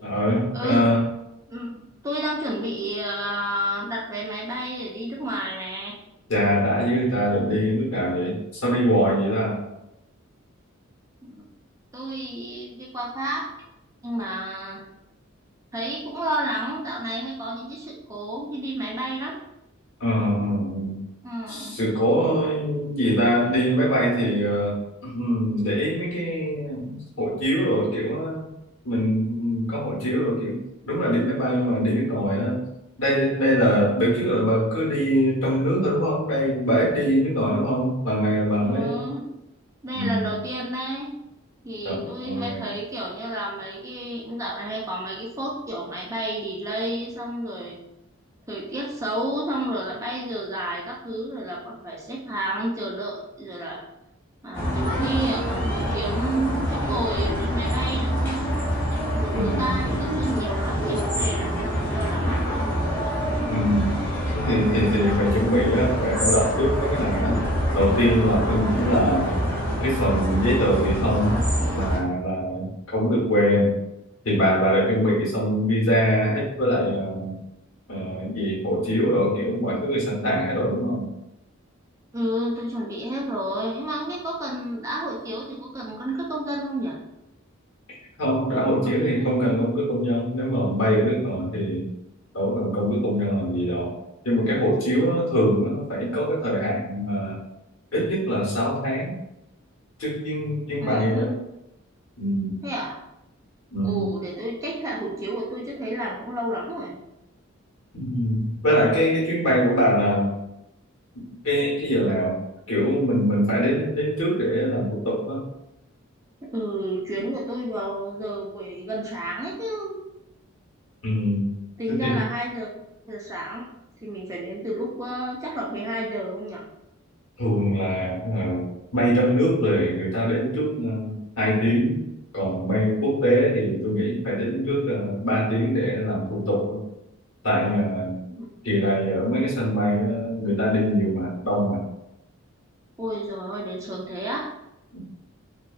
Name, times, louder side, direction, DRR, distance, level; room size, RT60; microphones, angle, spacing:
voice 1, 0.0-1.1 6.3-9.6 20.0-21.0 21.5-28.5 28.8-30.6 30.9-32.7 33.0-39.0 39.9-40.4 41.8-42.6 59.3-60.0 63.5-64.1 64.3-67.5 67.7-69.3 69.8-71.4 71.7-73.8 74.2-77.4 77.9-81.1 87.9-91.9 92.3-93.9 94.2-97.4 97.9-99.1 100.0-101.4 102.2-102.6 103.7-104.1 107.9-110.3 111.1-112.4 112.7-115.5 121.0-121.5 121.9-122.2 127.4-128.7 128.9-132.0 132.3-136.8 137.4-138.2 138.6-141.8 144.9-145.0, equal, 75° left, -6 dB, 1.2 m, -23 dB
voice 2, 0.5-0.9 1.5-6.0 11.2-11.4 11.9-13.5 14.0-14.8 15.7-19.4 21.2-21.8 22.9-23.0 38.7-39.4 39.8-41.1 41.6-47.8 48.5-53.8 54.4-58.5 59.1-62.4 82.1-87.0 88.8-89.7 91.4-91.5 95.0-95.3 100.8-101.3 102.6-103.0 103.8-107.0 116.4-120.0 121.8-122.7 123.1-123.7 124.0-126.6 138.3-138.5 143.0-144.5, right 1 dB, 15° right, -3 dB, 0.4 m, -31 dB
sound 1, 54.5-72.0, equal, 10° left, 0.7 m, -26 dB
2.8 x 2.3 x 2.3 m, 0.87 s
head